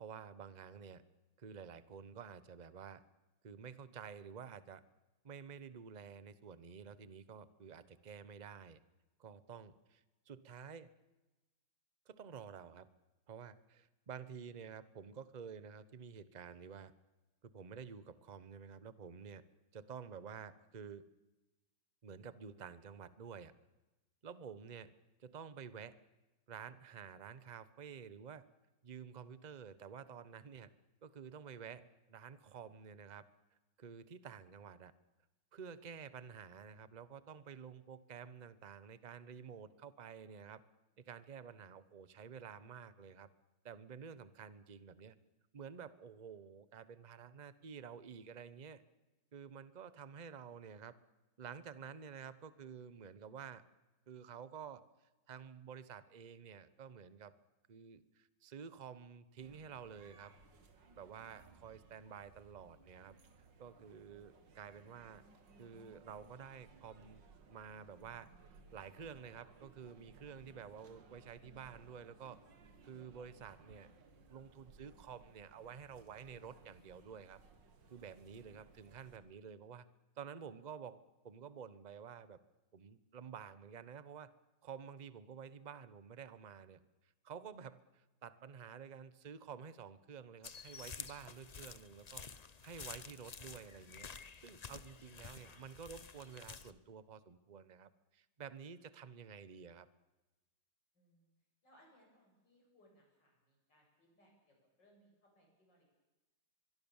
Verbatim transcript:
ราะว่าบางครั้งเนี่ยคือหลายๆคนก็อาจจะแบบว่าคือไม่เข้าใจหรือว่าอาจจะไม่ไม่ได้ดูแลในส่วนนี้แล้วทีนี้ก็คืออาจจะแก้ไม่ได้ก็ต้องสุดท้ายก็ต้องรอเราครับเพราะว่าบางทีเนี่ยครับผมก็เคยนะครับที่มีเหตุการณ์ที่ว่าคือผมไม่ได้อยู่กับคอมใช่ไหมครับแล้วผมเนี่ยจะต้องแบบว่าคือเหมือนกับอยู่ต่างจังหวัดด้วยอะแล้วผมเนี่ยจะต้องไปแวะร้านหาร้านคาเฟหรือว่ายืมคอมพิวเตอร์แต่ว่าตอนนั้นเนี่ยก็คือต้องไปแวะร้านคอมเนี่ยนะครับคือที่ต่างจังหวัดอะเพื่อแก้ปัญหานะครับแล้วก็ต้องไปลงโปรแกรมต่างๆในการรีโมตเข้าไปเนี่ยครับในการแก้ปัญหาโอ้โฮใช้เวลามากเลยครับแต่มันเป็นเรื่องสำคัญจริงแบบเนี้ยเหมือนแบบโอ้โฮกลายเป็นภาระหน้าที่เราอีกอะไรเงี้ยคือมันก็ทำให้เราเนี่ยครับหลังจากนั้นเนี่ยนะครับก็คือเหมือนกับว่าคือเขาก็ทางบริษัทเองเนี่ยก็เหมือนกับคือซื้อคอมทิ้งให้เราเลยครับแบบว่าคอยสแตนด์บายตลอดเนี่ยครับก็คือกลายเป็นว่าคือเราก็ได้คอมมาแบบว่าหลายเครื่องเลยครับก็คือมีเครื่องที่แบบว่าไว้ใช้ที่บ้านด้วยแล้วก็คือบริษัทเนี่ยลงทุนซื้อคอมเนี่ยเอาไว้ให้เราไว้ในรถอย่างเดียวด้วยครับคือแบบนี้เลยครับถึงขั้นแบบนี้เลยเพราะว่าตอนนั้นผมก็บอกผมก็บ่นไปว่าแบบผมลำบากเหมือนกันนะเพราะว่าคอมบางทีผมก็ไว้ที่บ้านผมไม่ได้เอามาเนี่ยเขาก็แบบตัดปัญหาโดยการซื้อคอมให้สองเครื่องเลยครับให้ไว้ที่บ้านด้วยเครื่องหนึ่งแล้วก็ให้ไว้ที่รถด้วยอะไรอย่างเงี้ยซึ่งเอาจริงๆแล้วเนี่ยมันก็รบกวนเวลาส่วนตัวพอสมควรนะครับแบบนี้จะทำยังไงดีอะครับอืมแล้วอันเนี้ยตอนที่คุณน่ะค่ะมีการฟีดแบ็กเกี่ยวกับเรื่องนี้เข้าไปที่บริษัท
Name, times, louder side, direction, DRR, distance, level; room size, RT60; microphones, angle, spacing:
voice 1, 0.0-1.0 1.4-3.0 3.4-4.8 5.2-8.8 9.2-10.9 12.1-12.9 13.3-16.9 17.4-19.4 19.7-21.0 22.0-23.5 24.2-24.9 25.2-26.0 26.5-28.4 28.8-30.7 31.0-33.3 33.8-34.9 35.5-40.6 41.0-43.3 43.6-45.1 45.5-48.8 49.3-50.9 51.4-53.6 54.1-54.9 55.3-57.3 57.7-60.3 60.9-63.1 63.6-65.2 65.6-67.2 67.5-72.4 72.8-73.9 74.3-77.4 77.9-79.9 80.2-82.4 82.7-84.3 84.6-86.8 87.2-92.2 92.6-94.1 94.4-99.9, right 7 dB, 30° right, 15 dB, 0.9 m, -51 dB
sound 1, 59.4-79.2, right 4 dB, 80° right, 2.5 m, -62 dB
sound 2, 90.4-96.7, left 5 dB, 40° left, 0.5 m, -51 dB
voice 2, 100.9-101.3 101.6-105.9, equal, 75° left, 0 dB, 8.7 m, -69 dB
24.0 x 22.5 x 7.2 m, 1.1 s
omnidirectional pair, 1.9 m